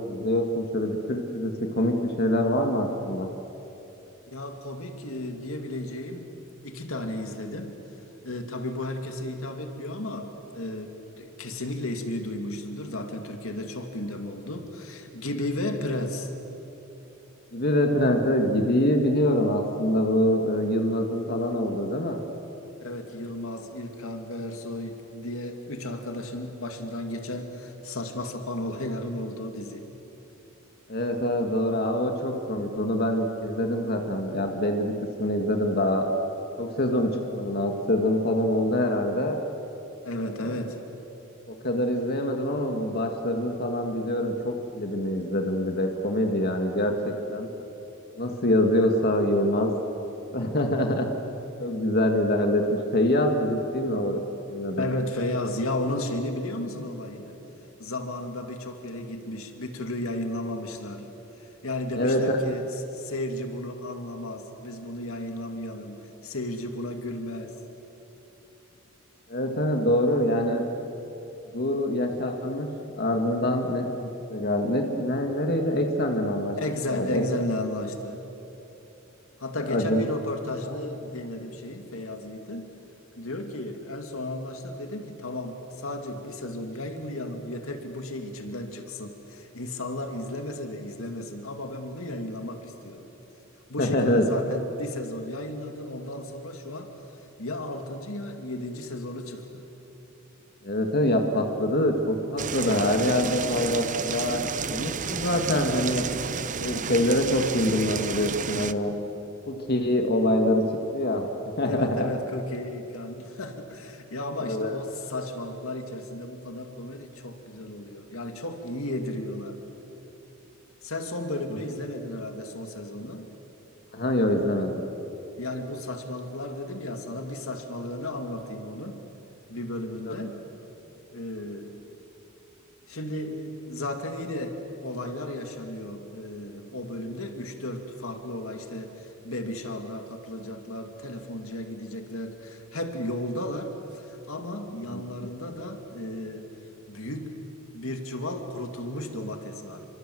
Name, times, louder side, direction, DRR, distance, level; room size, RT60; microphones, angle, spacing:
voice 1, 0.1-3.3 17.5-22.2 30.9-34.9 35.2-36.1 36.6-39.4 40.5-40.6 41.5-47.5 48.2-49.7 50.3-51.1 51.6-54.2 54.5-54.9 62.0-62.4 69.3-70.6 71.5-72.7 72.9-76.6 76.9-77.2 79.6-80.1 80.7-80.8 93.8-94.2 100.6-104.4 104.7-106.0 106.6-108.9 109.5-110.6 110.9-111.3 111.6-112.0 114.5-114.7 123.9-124.8 130.1-130.2 144.9-145.0, left 1 dB, 50° left, 3 dB, 2.1 m, -25 dB
voice 2, 4.3-6.4 6.6-7.8 8.2-16.3 22.8-29.9 40.0-40.8 54.8-57.5 57.8-61.1 61.4-62.7 62.9-67.6 76.6-78.2 79.4-82.7 83.2-93.1 93.7-96.9 97.4-99.6 111.6-119.6 120.8-123.3 125.4-129.0 129.5-130.4 131.1-131.8 132.9-134.6 134.8-146.5 146.9-147.4 147.7-149.8, left 1 dB, 80° left, 5 dB, 2.5 m, -34 dB
sound 1, 102.4-108.7, right 6 dB, 40° right, 0.7 m, -31 dB
29.0 x 25.5 x 7.9 m, 3.0 s
head